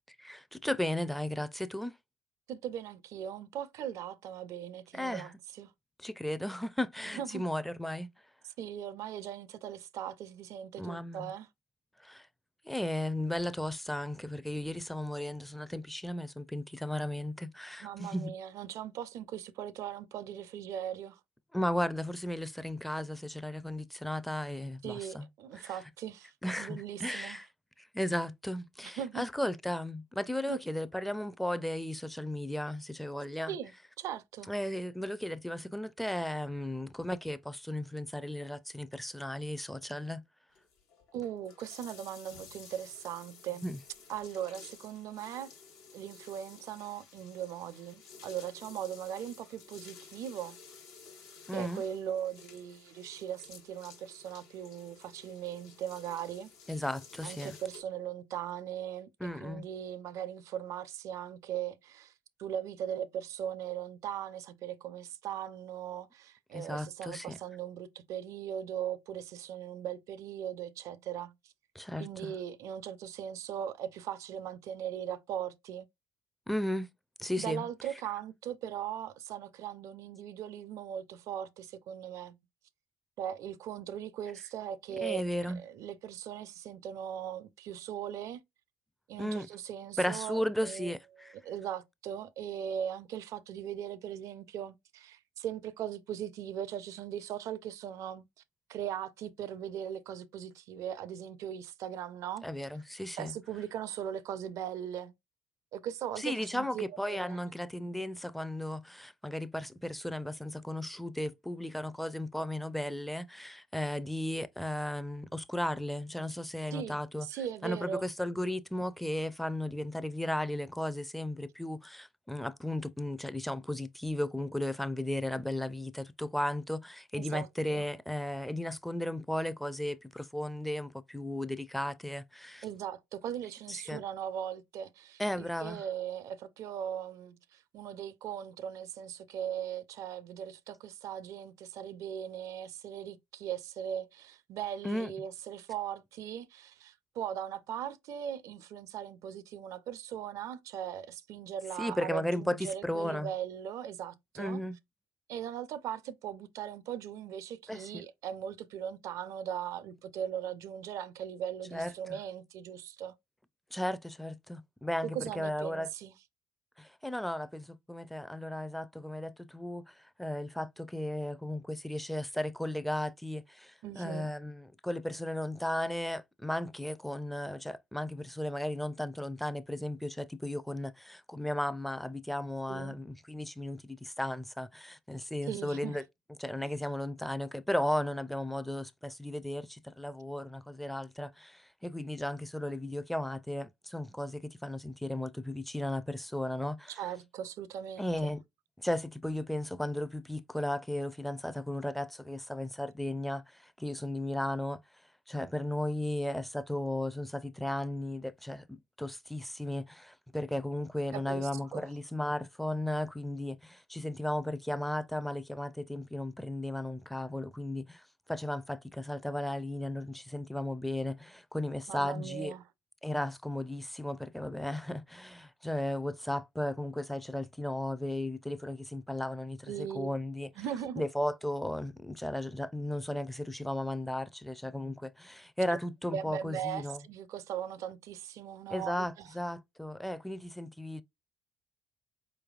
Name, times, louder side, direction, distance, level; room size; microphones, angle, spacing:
voice 1, 0.2-1.9 4.9-5.3 6.0-8.1 10.8-11.3 12.0-12.3 12.6-18.3 21.5-25.3 25.5-25.7 26.4-27.5 27.8-33.6 34.5-40.2 43.6-43.8 51.5-51.8 56.7-57.6 59.2-59.7 66.5-67.4 71.8-72.3 76.5-76.9 77.2-77.7 85.0-85.6 89.2-89.5 90.0-91.3 102.4-103.3 106.2-117.3 117.6-132.7 133.7-134.0 135.2-135.8 144.8-145.1 151.8-153.3 154.4-154.8 157.7-158.0 161.7-161.9 163.7-165.9 166.8-186.0 186.4-197.0 198.0-198.4 198.8-204.8 205.3-222.5 223.0-230.5 231.0-237.0 238.7-241.0, left 1 dB, ahead, 0.4 m, -35 dB
voice 2, 2.5-5.7 7.1-7.4 8.6-11.5 17.8-21.2 24.8-27.4 29.0-29.2 30.5-30.6 33.5-34.5 41.1-43.7 44.1-45.5 45.9-50.6 51.5-56.5 57.2-62.1 62.4-71.3 72.0-75.9 77.4-82.4 83.2-88.4 89.1-90.9 91.4-98.3 98.7-102.5 103.1-105.1 105.7-107.4 116.7-118.1 127.1-127.8 132.6-154.6 155.3-163.1 165.1-166.1 173.8-174.3 182.7-183.0 185.5-186.0 196.9-198.1 211.1-211.9 221.9-222.6 229.7-230.1 230.6-231.1 235.7-235.8 236.1-239.3, right 10 dB, 65° right, 0.4 m, -39 dB
sound 1, 40.5-57.8, left 5 dB, 75° left, 0.9 m, -54 dB
4.5 x 3.2 x 2.3 m
hypercardioid pair, 55°, 6 cm